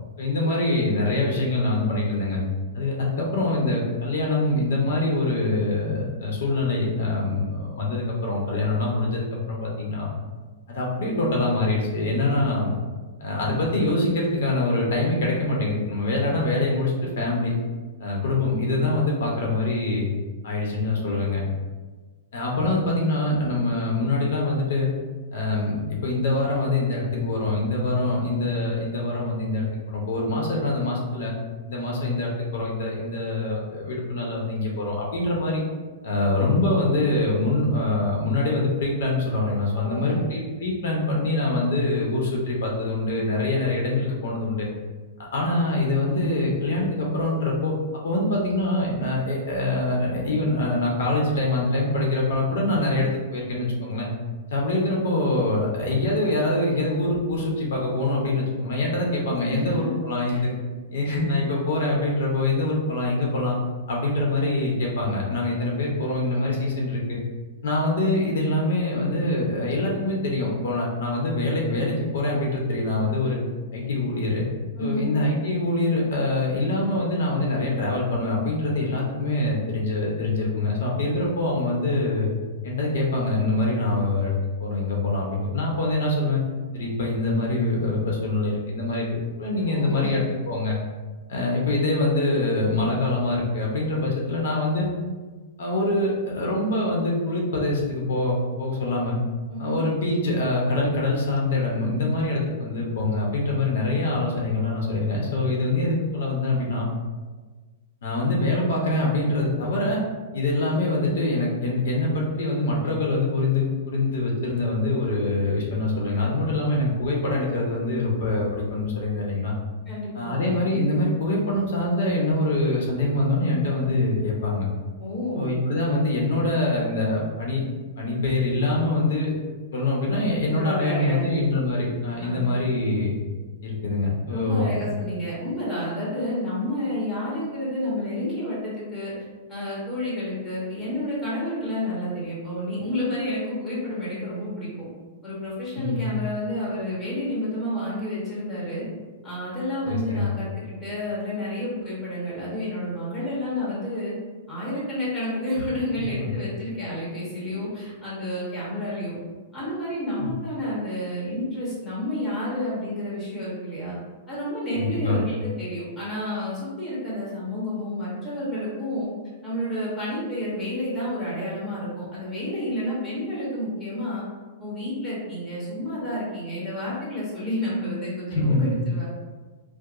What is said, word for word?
இந்த மாரி நெறைய விஷயங்கள் நான் வந்து பண்ணிட்டு இருந்தேங்க. அது அதுக்கப்புறம் இந்த கல்யாணம் இந்த மாரி ஒரு அ சூழ்நிலை அ வந்ததுக்கப்புறம், கல்யாணம்லாம் முடிஞ்சதுக்கப்புறம் பார்த்தீங்கன்னா, அது அப்படியே டோட்டலா மாறிடுச்சு. என்னன்னா, அ அத பத்தி யோசிக்கிறதுக்கான ஒரு டைமே கிடைக்க மாட்டேங்குது. நம்ம வேலைன்னா வேலைய முடிச்சுட்டு ஃபேமிலி, அ குடும்பம் இதுதான் வந்து பார்க்குற மாரி ஆயிடுச்சுன்னு நான் சொல்லுவேங்க. அப்பலாம் வந்து பார்த்தீங்கன்னா, நம்ம முன்னாடிலாம் வந்துட்டு அம் இப்ப இந்த வாரம் வந்து இந்த இடத்துக்கு போறோம். இந்த வாரம் இந்த இந்த வாரம் வந்து இந்த இடத்துக்கு போறோம். இப்போ ஒரு மாசம் இருக்குன்னா, அந்த மாசத்துல இந்த மாசம் இந்த இடத்துக்கு போறோம். இந்த இந்த விடுப்பு நாள்ல வந்து இங்க போறோம். அப்படின்ற மாரி அ ரொம்ப வந்து முன் அ முன்னாடியே வந்து ப்ரீ பிளான் சொல்லுவாங்க இல்லைங்களா? ஸோ அந்த மாரி ப்ரீ ப்ரீ பிளான் பண்ணி நான் வந்து ஊர் சுற்றி பார்த்தது உண்டு. நெறைய நெறைய இடங்களுக்கு போனது உண்டு. அ ஆனா, இது வந்து கல்யாணத்துக்கு அப்புறம்ன்றப்போ, அப்போ வந்து பார்த்தீங்கன்னா, நான் எ அ ஈவன் அ நான் காலேஜ் டைம் அந்த டைம் படிக்கிறப்பலாம் கூட நான் நெறைய இடத்துக்கு போயிருக்கேன்னு வச்சுக்கோங்களேன். ஸோ அப்படி இருக்கிறப்போ, எங்கேயாவது யாராவது எங்கேயாவது ஊர் ஊர் சுற்றி பார்க்க போணும் அப்படின்னு வச்சுக்கோங்களேன், என்ட்ட தான் கேட்பாங்க. எந்த ஊருக்கு போலாம்? இந்த எ நான் இப்ப போறேன் அப்படின்றப்போ, எந்த ஊருக்கு போலாம்? எங்க போலாம்? அப்படின்ற மாரி கேட்பாங்க. நாங்க இத்தன பேர் போறோம். இந்த மாரி சீசன் இருக்கு. நான் வந்து இது எல்லாமே வந்து அ எல்லாத்துக்குமே தெரியும். இப்போ நான் நான் வந்து வேலை வேலைக்கு போறேன் அப்படின்றது தெரியும். நான் வந்து ஒரு ஐடி ஊழியரு. ஸோ ம்ஹ்ம். இந்த ஐடி ஊழியர் அ இல்லாம வந்து நான் வந்து நெறைய டிராவல் பண்ணுவேன் அப்படின்றது எல்லாத்துக்குமே தெரிஞ்ச தெரிஞ்சிருக்குங்க. ஸோ அப்படி இருக்கிறப்போ அவங்க வந்து என்ட்ட கேட்பாங்க. இந்த மாரி நான் ஒரு இடத்துக்கு போறோம். எங்க போலாம் அப்படின்னு. நான் அப்போ வந்து என்ன சொல்லுவேன், சரி இப்ப இந்த மாரி வெப்ப சூழ்நிலை இருக்கு. இந்த மாரி இருக்கிறதுல நீங்க இந்த மாரி ஓ! இடத்துக்கு போங்க. அ இப்ப இதே வந்து மழை காலமா இருக்கு அப்படின்ற பட்சத்தில நான் வந்து அ ஒரு ரொம்ப வந்து குளிர் பிரதேசத்துக்கு போ போக சொல்லாம, அ ம்ஹ்ம். ஒரு பீச் அ கடல் கடல் சார்ந்த இடம். இந்த மாரி இடத்துக்கு வந்து போங்க. அப்படின்ற மாரி நெறைய ஆலோசனைகள்லாம் நான் சொல்லியிருக்கேன். ஸோ இது வந்து எதுக்கு சொல்ல வந்தேன் அப்படின்னா, நான் வந்து வேலை பார்க்குறேன் அப்படின்றத தவிர, இது எல்லாமே வந்துட்டு எனக்கு என் என்ன பற்றி வந்து மற்றவர்கள் வந்து புரிந்து புரிந்து வச்சிருந்த வந்து ஒரு விஷயம் தான் சொல்லுவேங்க. அது மட்டும் இல்லாம எனக்கு புகைப்படம் எடுக்கிறது வந்து ரொம்ப பிடிக்கும்னு சொல்லியிருந்தேன் இல்லைங்களா? அ கண்டிப்பா. அதே மாரி இந்த மாரி புகைப்படம் சார்ந்த என்ன ஒரு சந்தேகமா இருந்தாலும் என்ட்ட வந்து கேட்பாங்க. ஸோ ஓ! இப்படிதான் வந்து என்னோட இந்த பணி பணி பெயர் இல்லாம வந்து சொல்லணும் அப்படின்னா, எ என்னோட உங்களோட அடையாளம் வந்து அடையாளம். இந்த மாரி அ ஆ. இந்த மாரி இருக்குதுங்க. ஸோ ரொம்ப அழகா சொன்னீங்க. உண்மைதான். அதாவது நம்ம யாருங்கிறது நம்ம நெருங்கிய வட்டத்துக்கு, அ தோழிகளுக்கு, இப்ப என்னோட கணவருக்குலாம் நல்லா தெரியும். இப்போ நீ உங்கள மாரி எனக்கும் புகைப்படம் எடுக்க ரொம்ப பிடிக்கும். ஒரு ப்ரொஃபஷனல் ம். கேமரா வந்து அவரு வேலை நிமித்தமா வாங்கி வச்சிருந்தாரு. அ அதெல்லாம் சரி, வந்து சரிங்க. நான் கத்துக்கிட்டு, அதில நெறைய புகைப்படங்கள், அதுவும் என்னோட மகளெல்லாம் நான் வந்து ஆயிரக்கணக்கான புகைப்படங்கள் எடுத்து வச்சிருக்கேன். அலைபேசியிலயும், அந்த கேமராலயும். அந்த மாரி ம். நமக்கான அந்த இன்ட்ரெஸ்ட், நம்ம யாரு அப்படிங்கிற விஷயம் இருக்கு இல்லையா? அது ரொம்ப கண்டிப்பா. நெருங்கினவர்களுக்கு தெரியும். ஆனா, சுத்தி இருக்க அந்த சமூகமும், மற்றவர்களுக்கும் நம்மளோட பணி பெயர், வேலை தான் ஒரு அடையாளமா இருக்கும். அந்த வேலை இல்லன்னா பெண்களுக்கு முக்கியமா, "ஓ வீட்ல இருக்கீங்க, சும்மா தான் இருக்கீங்க." இந்த வார்த்தைகள சொல்லி நம்மள வந்து கொஞ்சம் நோகடிச்சுருவாங்க.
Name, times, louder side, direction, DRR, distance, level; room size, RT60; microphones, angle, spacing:
voice 1, 0.2-2.4 2.7-10.1 10.7-12.7 13.2-17.5 18.0-20.1 20.4-21.4 22.3-24.9 25.3-31.3 31.7-35.6 36.0-44.7 45.2-47.7 48.0-54.1 54.5-60.5 60.9-63.6 63.9-67.2 67.6-73.4 73.7-74.5 74.8-82.3 82.6-84.3 84.6-86.4 86.7-89.1 89.4-90.8 91.3-94.9 95.6-99.2 99.6-106.9 108.0-110.0 110.3-119.5 120.1-124.7 125.3-127.6 128.0-129.3 129.7-133.2 133.6-134.8 145.8-146.0 149.9-150.2 156.2-156.3 160.2-160.3 164.8-165.2 178.3-178.8, left 2 dB, 65° left, -2 dB, 0.7 m, -24 dB
voice 2, 39.7-40.3 59.5-59.9 60.3-60.4 74.8-75.1 89.6-90.1 99.5-99.8 119.9-120.5 125.0-125.6 130.5-131.4 132.2-132.5 134.3-139.1 139.5-144.8 145.2-148.8 149.2-154.1 154.5-159.1 159.5-164.0 164.3-169.1 169.4-174.2 174.6-179.1, left 1 dB, 10° left, -8 dB, 1.0 m, -30 dB
4.6 x 2.0 x 2.5 m, 1.3 s
supercardioid pair, 180°, 0 cm